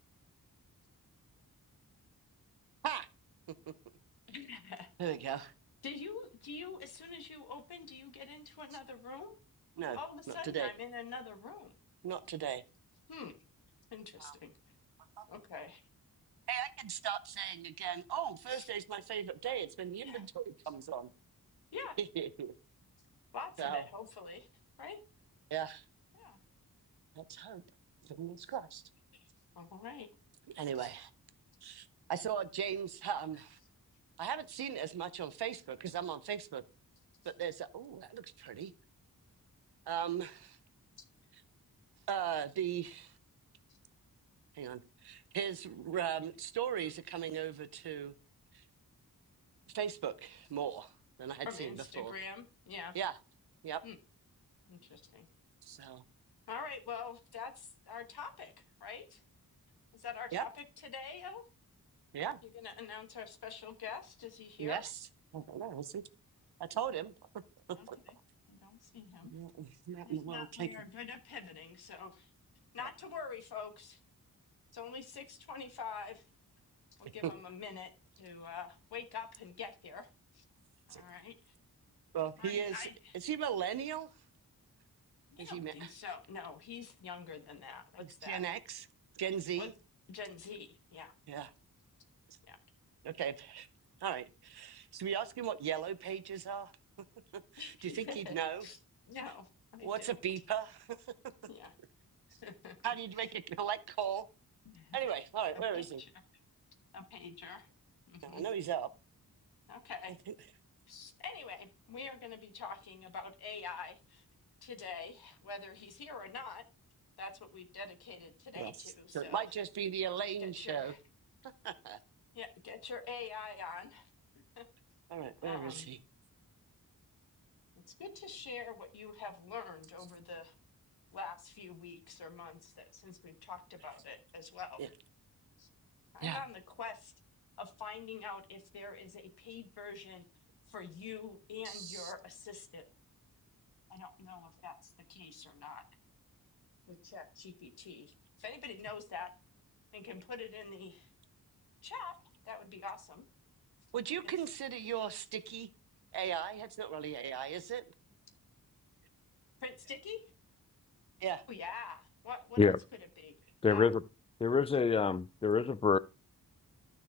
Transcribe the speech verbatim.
Ha! There we go. Did you, do you, as soon as you open, do you get into another room? No, all of a sudden today. I'm in another room. Not today. Hmm. Interesting. Okay. Hey, I can start saying again, oh, Thursday's my favorite day. It's when the inventory comes on. Yeah. Lots so, of it, hopefully. Right? Yeah. Yeah. Let's hope. Fingers crossed. All right. Anyway, I saw James, um, I haven't seen it as much on Facebook because I'm on Facebook, but there's a, oh, that looks pretty. Um, uh, the, hang on, his um, stories are coming over to Facebook more than I had From seen Instagram. Before. Instagram, yeah. Yeah, yep. Hmm. Interesting. So. All right, well, that's our topic, right? Is that our yep. topic today, El? Yeah. You're going to announce our special guest? Is he here? Yes. I don't know. We'll see. I told him. Okay. I don't see him. Yeah, He's well, not, we are good at pivoting, so not to worry, folks. It's only six twenty-five. We'll give him a minute to uh, wake up and get here. All right. Well, he I, is. I, is he millennial? I don't think so. No, he's younger than that. What's Gen X? Gen Z? What? Gen Z, yeah. Yeah. Yeah. Okay. All right. So we ask him what yellow pages are? Do you think he'd know? No. I What's do. a beeper? Yeah. How do you make a collect call? Anyway, all right, a where pager. is he? A pager. Mm-hmm. I know he's up. Okay. Anyway, we are going to be talking about A I today, whether he's here or not. That's what we've dedicated today yes. to. So, so it might just be the Elaine show. Your, yeah, get your A I on. All right, where um, is he? It's good to share what you have learned over the last few weeks or months that since we've talked about it as well. Yeah. I'm yeah. on the quest of finding out if there is a paid version for you and your assistant. I don't know if that's the case or not with Chat G P T. If anybody knows that and can put it in the chat, that would be awesome. Would you it's, consider your sticky A I? It's not really A I, is it? Print sticky? Yeah. Oh yeah. What what yeah. else could it be? There um, is a there is a um there is a ver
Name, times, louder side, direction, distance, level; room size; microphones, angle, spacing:
voice 1, 4.3-4.9 5.8-9.4 9.9-11.7 13.1-13.3 13.9-14.5 15.3-15.8 18.5-18.7 20.0-20.3 21.7-22.0 23.3-24.5 24.8-25.0 26.1-26.4 28.4-28.5 29.1-29.2 29.6-30.1 30.8-30.9 51.4-52.9 53.8-54.0 54.7-55.2 56.5-58.5 58.8-59.2 59.9-61.4 62.4-64.8 67.7-68.2 68.5-69.4 70.0-72.3 72.7-74.0 74.7-76.2 77.0-77.9 78.2-80.1 80.3-80.4 80.9-81.3 82.4-83.2 85.3-88.4 89.6-89.7 90.1-91.1 92.5-92.6 97.6-98.3 98.6-98.8 99.1-100.2 101.5-101.7 102.4-102.9 104.6-105.0 105.7-106.1 106.9-107.7 108.1-108.5 109.7-110.2 110.9-114.2 114.6-116.6 117.2-119.4 120.4-121.0 122.3-124.1 124.4-124.6 125.4-125.9 128.0-130.5 131.1-134.8 135.6-135.7 136.1-137.1 137.6-140.2 140.7-142.8 143.9-145.8 146.9-148.1 148.4-149.3 149.9-151.1 151.8-152.1 152.4-153.3 159.6-160.2 161.5-162.7 163.2-163.3 163.6-163.9, left 5 dB, 90° left, 1.3 m, -46 dB
voice 2, 5.0-5.5 9.8-10.0 10.3-10.7 12.0-12.6 14.2-14.3 15.2-15.3 16.5-21.1 22.0-22.5 23.6-23.8 25.5-25.8 27.2-27.6 28.1-28.8 30.5-31.1 31.6-33.6 34.2-36.6 37.4-38.7 39.9-40.6 42.1-43.1 44.5-48.1 49.7-50.9 51.2-52.1 52.9-53.1 53.6-53.8 55.6-56.0 60.3-60.4 62.1-62.4 64.6-64.9 65.3-66.0 66.6-67.1 67.9-68.0 69.3-70.7 77.2-77.3 80.9-81.0 82.1-82.9 83.2-84.1 85.4-85.9 88.2-88.8 89.2-89.7 91.3-91.5 93.0-93.7 94.0-96.7 97.5-98.7 99.8-101.0 102.8-104.3 104.9-106.0 108.2-108.9 118.6-118.7 119.1-120.9 121.6-122.0 125.1-126.0 134.8-134.9 136.2-136.4 141.6-142.1 153.9-155.7 156.1-157.8 161.2-161.4, right 9 dB, 90° right, 0.7 m, -38 dB
voice 3, 163.6-164.0 164.4-166.0, left 5 dB, 15° left, 0.4 m, -27 dB
11.5 x 6.1 x 3.5 m
cardioid pair, 55°, 38 cm